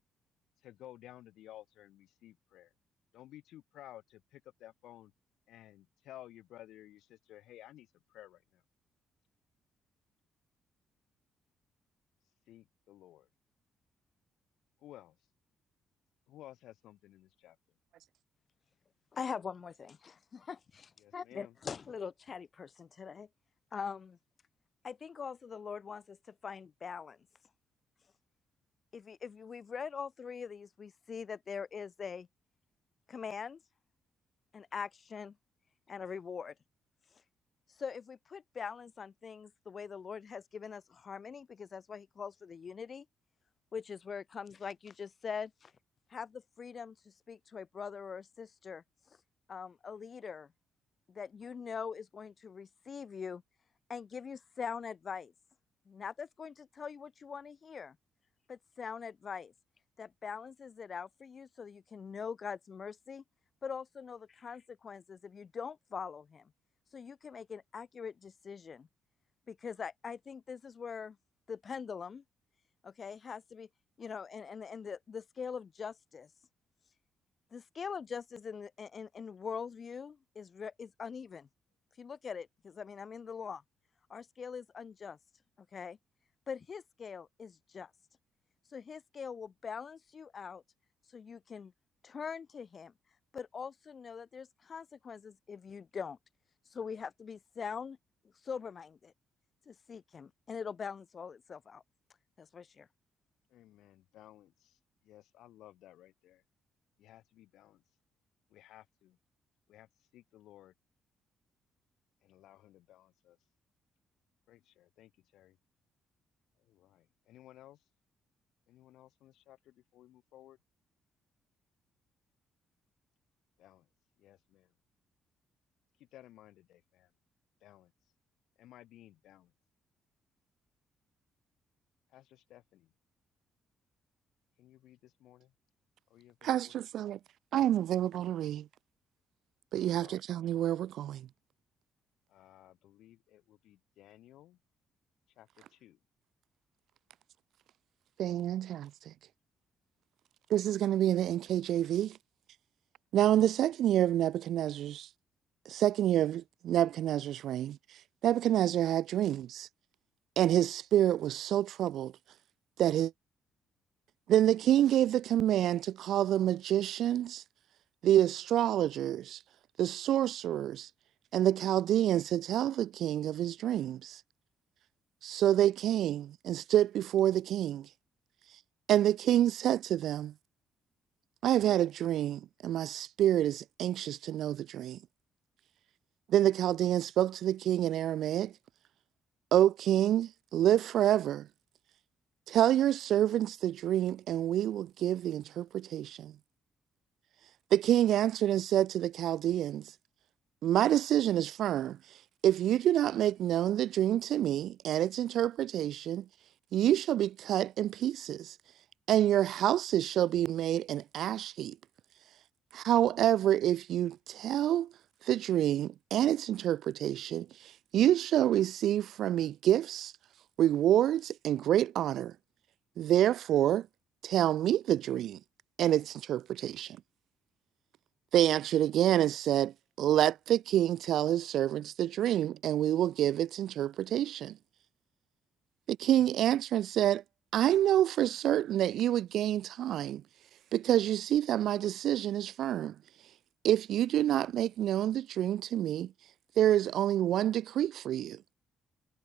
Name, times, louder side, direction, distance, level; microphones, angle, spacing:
voice 1, 0.6-2.7 3.1-5.1 5.5-8.6 12.5-13.3 14.8-15.2 16.3-17.6 21.0-21.5 103.5-104.8 105.0-106.4 107.0-107.8 108.5-109.2 109.7-110.7 112.2-113.4 114.5-115.6 116.6-117.8 118.7-120.6 123.6-123.9 124.2-124.7 126.0-127.1 127.6-127.9 128.6-129.5 132.1-132.9 134.6-135.5 136.1-136.8 139.9-140.2 142.3-144.6 145.4-146.0, left 13 dB, 85° left, 5.4 m, -56 dB
voice 2, 19.1-23.3 23.7-24.2 24.8-26.2 26.4-27.2 28.9-32.3 33.1-33.6 34.5-35.4 35.9-36.5 37.8-43.1 43.7-45.7 46.1-48.8 49.5-50.5 51.1-53.4 53.9-55.3 55.9-58.0 58.5-59.5 60.0-63.2 63.6-66.5 66.9-68.9 69.5-71.2 71.5-72.2 72.8-73.7 74.0-76.3 77.5-81.5 82.0-83.6 84.1-85.2 85.6-86.0 86.5-87.9 88.7-90.6 91.1-91.7 92.0-92.9 93.3-96.2 96.7-98.0 98.4-99.1 99.7-101.8 102.4-102.9, left 6 dB, 45° left, 6.2 m, -43 dB
voice 3, 136.4-137.2 137.5-138.6 139.7-141.3 148.2-149.1 150.5-152.2 153.1-155.1 155.7-157.8 158.2-159.7 160.4-162.1 162.8-163.1 164.3-167.4 168.0-169.4 169.8-170.9 171.3-174.2 175.2-177.9 178.9-180.3 181.4-185.0 186.3-188.5 189.5-191.5 192.5-196.3 197.7-199.8 200.6-202.0 202.4-206.2 206.7-208.5 209.1-211.7 212.7-214.9 215.2-217.5 217.9-220.1 220.6-222.3 223.0-223.9 224.2-225.4 225.8-227.0 228.3-234.6 235.9-237.2 237.5-240.2 240.7-242.9 243.6-246.1 246.6-248.4, right 12 dB, 75° right, 0.8 m, -27 dB
cardioid pair, 90°, 0 cm